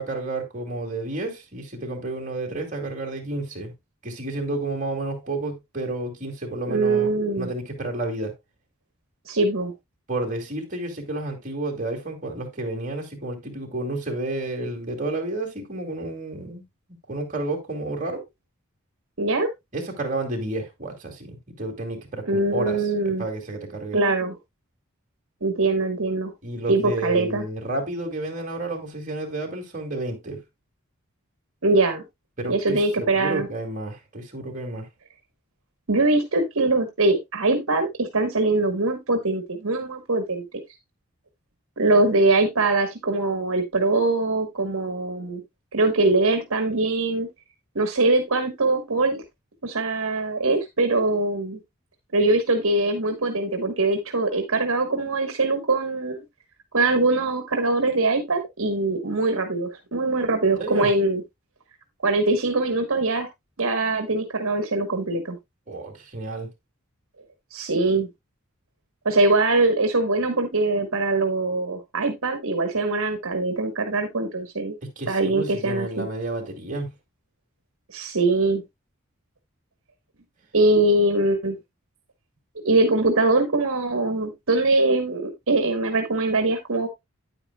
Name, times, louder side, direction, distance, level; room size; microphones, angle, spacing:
voice 1, 0.0-3.7 4.0-8.3 10.1-16.6 17.1-18.2 19.7-22.8 23.0-24.0 26.4-30.4 32.4-34.9 60.6-60.9 65.7-66.5 74.8-76.9, right 2 dB, 35° right, 2.5 m, -31 dB
voice 2, 6.6-7.5 9.3-9.7 19.2-19.5 22.3-23.3 23.9-24.4 25.4-26.3 26.7-27.4 31.6-32.0 32.5-33.5 35.9-40.4 41.8-45.4 45.7-47.3 47.7-49.2 49.6-51.6 52.1-56.2 56.7-61.2 62.0-63.3 63.6-65.4 67.5-68.1 69.0-74.7 75.1-76.1 77.9-78.6 80.5-81.6 82.6-86.9, right 2 dB, 70° right, 1.2 m, -22 dB
9.5 x 8.8 x 2.3 m
head